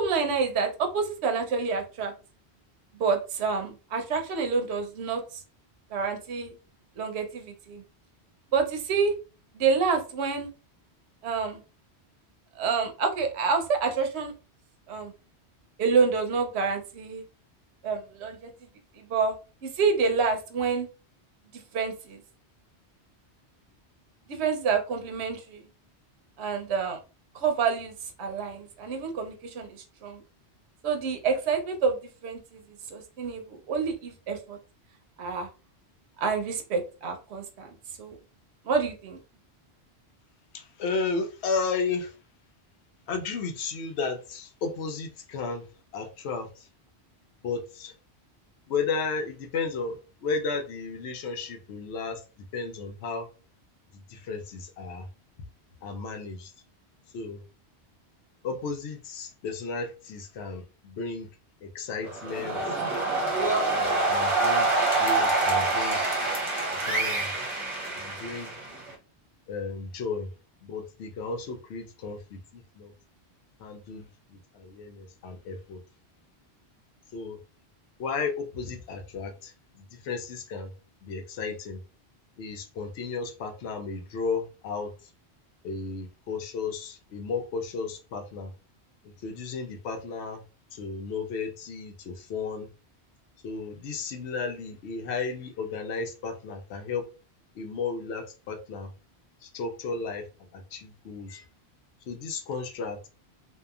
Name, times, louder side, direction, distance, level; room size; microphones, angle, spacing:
voice 1, 0.0-2.1 2.9-5.4 5.9-6.5 7.0-7.8 8.5-9.1 9.5-10.5 11.2-11.6 12.6-14.3 14.9-15.1 15.8-17.2 17.8-18.5 18.9-19.3 19.6-20.9 21.5-22.2 24.3-25.7 26.4-27.0 27.3-27.9 28.2-30.2 30.8-32.0 32.2-32.6 32.9-34.6 35.2-35.5 36.2-37.7 38.0-38.2 38.6-39.2, right 5 dB, 80° right, 0.9 m, -28 dB
voice 2, 40.5-42.1 43.1-45.6 45.9-46.7 47.4-47.9 48.7-52.2 52.5-53.3 53.9-55.1 55.8-56.5 57.1-57.4 58.4-61.3 61.6-62.8 63.4-64.7 65.0-66.0 66.7-67.3 68.0-68.5 69.5-70.3 70.6-72.9 73.6-75.8 77.1-77.4 78.0-80.7 81.0-81.8 82.4-84.9 85.6-88.5 89.0-90.4 90.7-92.7 93.4-97.1 97.6-98.9 99.4-100.3 100.5-101.4 102.1-103.1, left 4 dB, 75° left, 0.9 m, -34 dB
sound 1, 62.0-68.9, right 2 dB, 30° right, 0.8 m, -26 dB
2.8 x 2.2 x 2.3 m
omnidirectional pair, 1.1 m